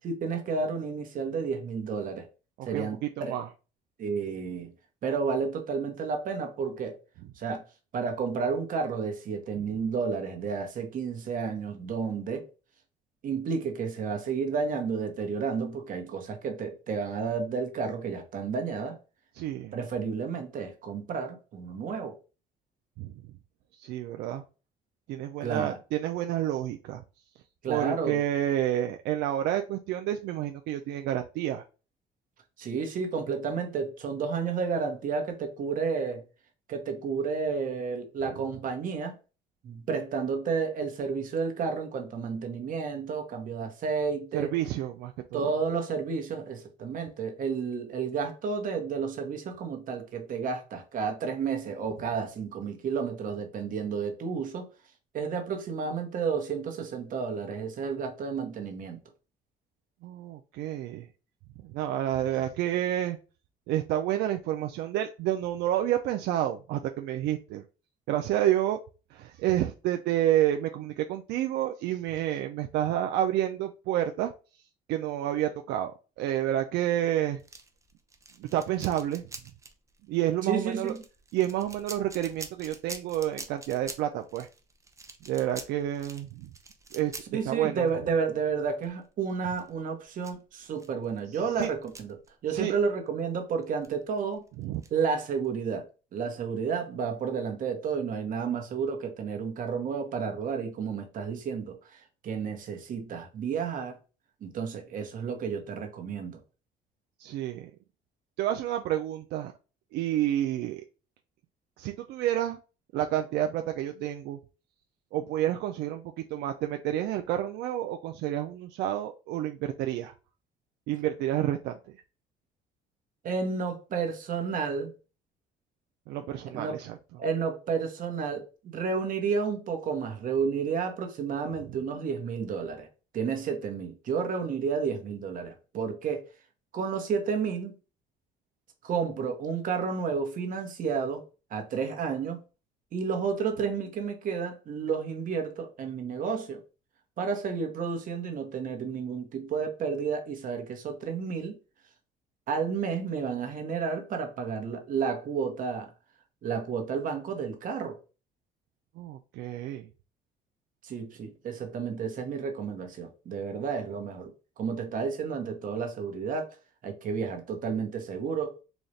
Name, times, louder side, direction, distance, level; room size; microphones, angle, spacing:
voice 1, 0.0-2.3 2.7-3.4 4.0-4.7 5.0-7.0 7.4-7.6 7.9-12.4 13.2-19.0 19.7-22.2 25.4-25.8 27.6-28.2 32.6-36.2 36.7-39.2 39.6-44.5 45.3-54.7 55.1-59.0 80.5-81.0 87.3-92.2 92.4-94.4 94.9-95.8 96.1-104.0 104.4-106.4 123.2-124.9 126.5-126.7 127.2-132.9 133.1-136.2 136.7-137.7 138.8-141.2 141.5-142.4 142.9-146.6 147.2-151.6 152.5-155.9 156.4-158.0 160.8-164.3 164.6-166.5 166.8-168.6, right 5 dB, 55° right, 1.0 m, -31 dB
voice 2, 2.6-2.9 3.2-3.5 19.4-19.8 23.0-23.1 23.8-24.4 25.1-27.0 27.7-31.6 44.3-45.5 60.0-61.1 61.6-63.2 63.7-67.6 68.1-68.8 69.1-74.3 74.9-75.9 76.2-77.4 78.4-79.2 80.1-81.0 81.3-84.5 85.3-86.5 86.9-87.9 91.6-91.7 92.5-92.7 94.6-94.8 107.2-107.7 108.4-109.5 109.9-110.8 111.8-112.6 112.9-114.4 115.1-120.1 120.9-122.0 126.1-127.0 159.0-159.9, right 12 dB, 80° right, 0.4 m, -29 dB
sound 1, 77.4-93.2 93.6-95.5, right 3 dB, 20° right, 0.6 m, -46 dB
4.0 x 2.3 x 3.2 m
cardioid pair, 110°, 17 cm